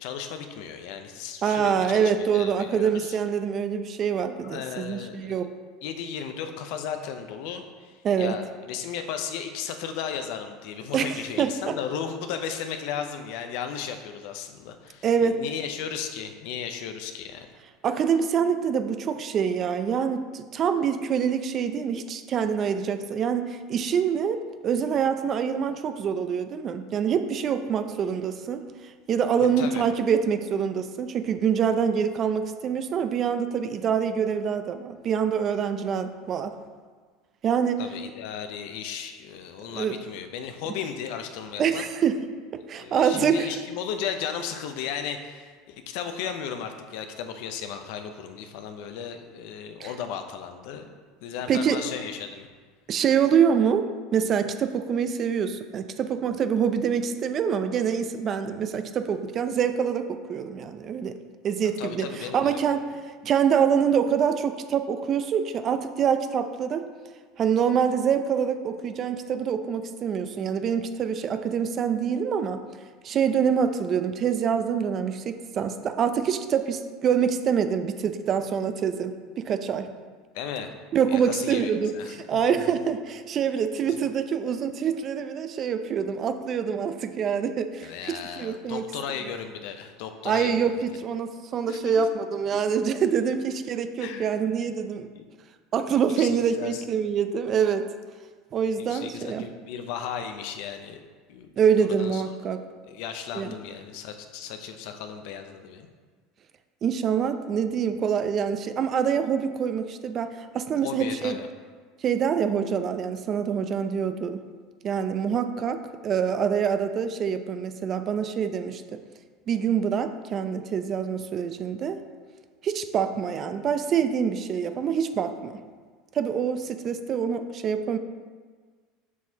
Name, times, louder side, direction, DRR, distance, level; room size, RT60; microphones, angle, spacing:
voice 1, 0.0-3.2 4.4-5.4 5.8-17.5 29.6-29.8 37.8-41.8 42.8-50.9 51.2-52.5 61.8-62.6 80.3-80.7 81.1-82.2 83.9-84.0 87.8-90.8 91.7-92.1 94.0-94.3 95.1-95.3 96.2-96.8 98.8-101.0 101.3-101.7 102.0-102.2 102.8-105.9 110.8-111.5, left 7 dB, 70° left, 7 dB, 0.6 m, -35 dB
voice 2, 1.4-5.5 8.0-8.3 10.9-11.7 15.0-15.4 17.8-28.6 29.1-36.5 37.4-37.8 39.7-39.9 41.6-42.2 42.7-43.5 49.8-49.9 51.5-51.8 52.9-61.2 61.4-62.9 63.2-66.8 67.4-72.6 73.0-79.9 80.9-88.8 90.2-95.1 95.7-97.9 98.5-99.4 101.6-102.6 103.3-103.5 106.8-111.4 112.0-114.4 114.8-118.8 119.5-122.0 122.6-125.6 126.1-128.0, right 7 dB, 40° right, 9 dB, 0.5 m, -25 dB
7.2 x 6.1 x 2.8 m, 1.5 s
supercardioid pair, 115°, 0 cm